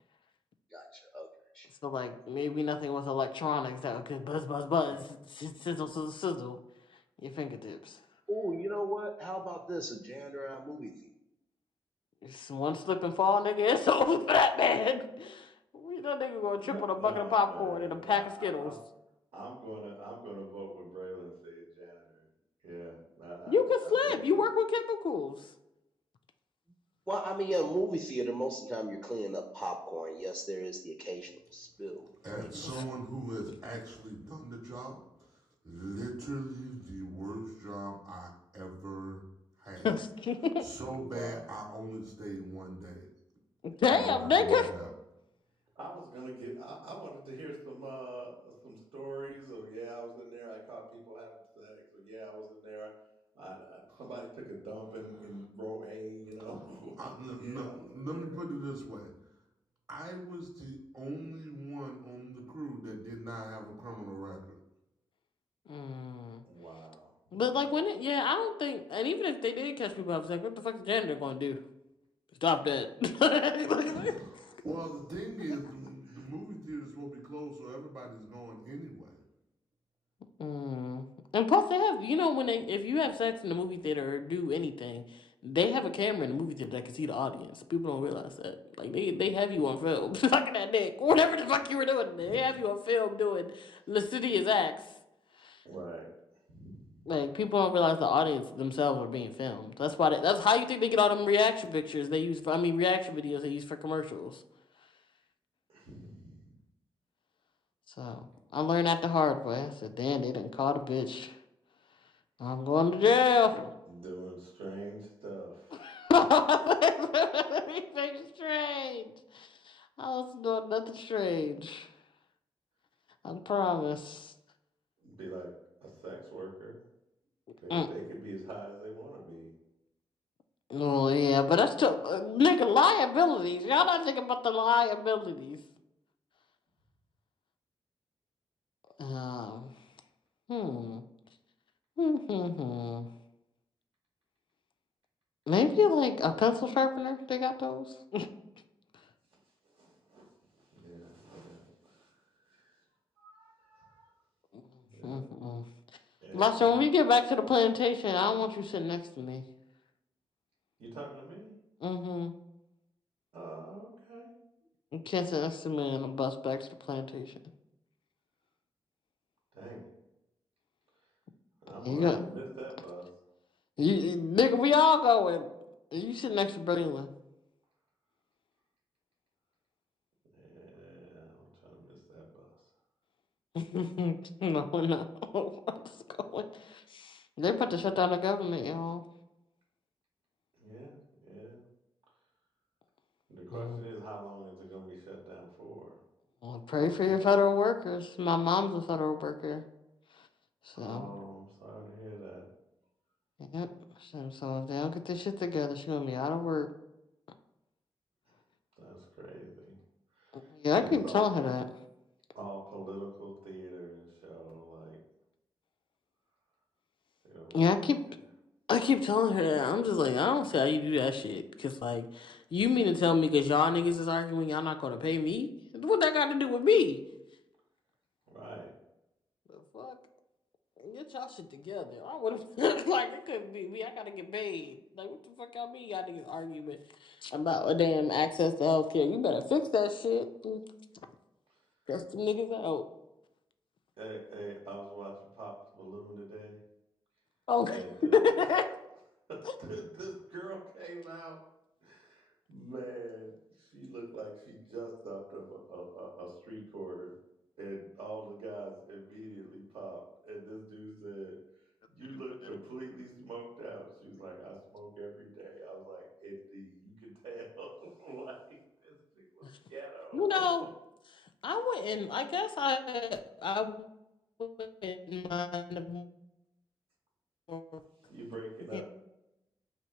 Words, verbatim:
Gotcha. Okay. So like maybe nothing with electronics that could buzz, buzz, buzz, sizzle, sizzle, sizzle your fingertips. Oh, you know what? How about this? A jammed around movie theater. It's one slip and fall, nigga. It's over for that man. We know nigga gonna trip on a bucket no, of popcorn and a pack of Skittles. I'm gonna, I'm gonna vote with Braylon. Say janitor. Yeah. I, I, you can slip. You work with chemicals. Well, I mean, in a movie theater, most of the time you're cleaning up popcorn. Yes, there is the occasional spill. As someone who has actually done the job, literally the worst job I ever had. So bad, I only stayed one day. Damn, nigga. I was gonna get. I, I wanted to hear some uh, some stories. Of yeah, I was in there. I caught people having sex. Or yeah, I was in there. I, I, somebody took a dump in, in row A. You know. I, no, no, let me put it this way. I was the only one on the crew that did not have a criminal record. Mm. Wow. But like when it, yeah, I don't think, and even if they did catch people, I was like, what the fuck is the janitor gonna do? Stop that. Well, the thing is, the movie theaters will be closed, so everybody's going anyway. Mm. And plus, they have, you know, when they, if you have sex in the movie theater or do anything, they have a camera in the movie theater that can see the audience. People don't realize that. Like, they, they have you on film, sucking that dick, or whatever the fuck you were doing. They have you on film doing lascivious acts. Right. Like, people don't realize the audience themselves are being filmed. That's why. They, that's how you think they get all them reaction pictures they use for. I mean, reaction videos they use for commercials. So I learned that the hard way. I said, "Damn, they done caught a bitch. I'm going to jail." Doing strange stuff. Anything strange. I was doing nothing strange. I promise. Be like a sex worker. They, mm. they can be as high as they want to be. Oh, yeah, but that's still, uh, nigga, liabilities. Y'all not thinking about the liabilities. Um, hmm. Hmm. Maybe like a pencil sharpener, they got those. yeah, yeah. Mm-hmm. Lester, when we get back to the plantation, I don't want you sitting next to me. You talking to me? Mm-hmm. Uh, okay. You can't sit next to me on a bus back to the plantation. Dang. I'm gonna miss that bus. You, you, nigga, we all going. You sit next to Braylon. no, no. What's going? They're about to shut down the government, y'all. Yeah, yeah. The question mm. is, how long is it going to be shut down for? Well, pray for your federal workers. My mom's a federal worker. So. Oh, I'm sorry to hear that. Yep. So, so if they don't get this shit together, she's going to be out of work. That's crazy. Yeah, I keep telling her that. All political theater and show, like, you know, yeah, I keep, I keep telling her that. I'm just like, I don't see how you do that shit. Cause like, you mean to tell me because y'all niggas is arguing, y'all not gonna pay me? What that got to do with me? Right. The fuck? Get y'all shit together. I would have like it couldn't be me. I gotta get paid. Like what the fuck y'all mean? Y'all niggas arguing about a damn access to healthcare. You better fix that shit. That's the niggas out. Hey, hey, I was watching Pop's Balloon today. Okay. this, this girl came out. Man, she looked like she just up a, a, a, a street corner. And all the guys immediately popped. And this dude said, you look completely smoked out. She was like, I smoke every day. I was like, indeed, you can tell. Like, this thing was ghetto. You know, I wouldn't, I guess I, I wouldn't mind. You breaking up.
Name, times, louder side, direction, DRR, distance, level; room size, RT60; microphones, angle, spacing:
voice 1, 0.7-1.3 1.5-1.7 1.9-2.3 8.3-10.9 27.1-32.5, right 1 dB, 10° right, 2 dB, 0.4 m, -36 dB
voice 2, 1.8-6.6 7.2-8.0 12.2-18.7 23.5-25.4 32.6-32.7 39.8-40.6 43.6-44.7 65.7-66.4 67.3-71.6 72.4-74.1 80.4-81.1 81.3-85.0 85.4-94.7 95.4-95.6 97.1-104.4 108.0-108.3 108.5-111.4 112.4-113.7 115.8-121.9 123.2-124.3 127.7-127.9 130.7-135.6 139.0-139.7 140.5-141.0 142.0-143.1 145.5-147.9 148.1-148.3 155.0-155.6 156.3-159.4 161.8-162.3 164.9-167.3 171.9-172.3 173.8-175.5 175.9-177.1 183.5-185.1 185.3-185.5 186.3-189.0 196.4-199.6 200.7-201.1 203.4-203.7 204.0-206.7 210.5-211.6 217.5-218.0 218.7-227.0 229.5-230.0 230.8-236.8 237.0-240.6 241.9-242.8 247.5-247.8 248.1-248.6 269.4-269.5 270.1-270.6 271.4-273.9 274.4-276.0 277.5-277.8 278.7-278.8, left 5 dB, 60° left, 9 dB, 0.3 m, -29 dB
voice 3, 16.6-18.8 19.3-22.2 22.6-24.1 40.9-41.5 43.9-44.7 45.7-52.9 53.3-57.1 57.4-57.8 58.1-58.4 66.4-67.1 73.8-74.2 76.0-76.3 93.6-93.7 95.6-97.1 105.7-106.4 113.9-115.9 125.0-125.5 125.8-126.8 127.6-129.5 149.3-152.8 153.2-154.1 154.9-155.5 156.2-156.8 160.8-161.5 163.3-164.3 169.5-169.9 171.0-171.1 171.6-173.1 180.3-182.7 190.5-190.9 191.2-191.6 193.3-196.0 196.7-197.3 200.7-202.5 208.8-209.8 210.1-211.2 212.3-215.0 217.2-217.8 228.3-228.7 241.5-241.6 244.0-246.6 247.7-248.5 249.3-251.4 251.8-257.1 257.6-261.4 261.6-270.2 270.6-270.7 278.0-278.8, right 2 dB, 90° right, -2 dB, 0.8 m, -45 dB
voice 4, 32.2-35.0 35.3-35.4 35.6-39.2 39.6-39.9 40.6-43.1 43.9-44.9 57.0-59.1 59.9-64.6 74.6-79.2, right 1 dB, 35° right, -2 dB, 0.8 m, -41 dB
2.9 x 2.7 x 4.4 m, 0.88 s
cardioid pair, 75°, 9 cm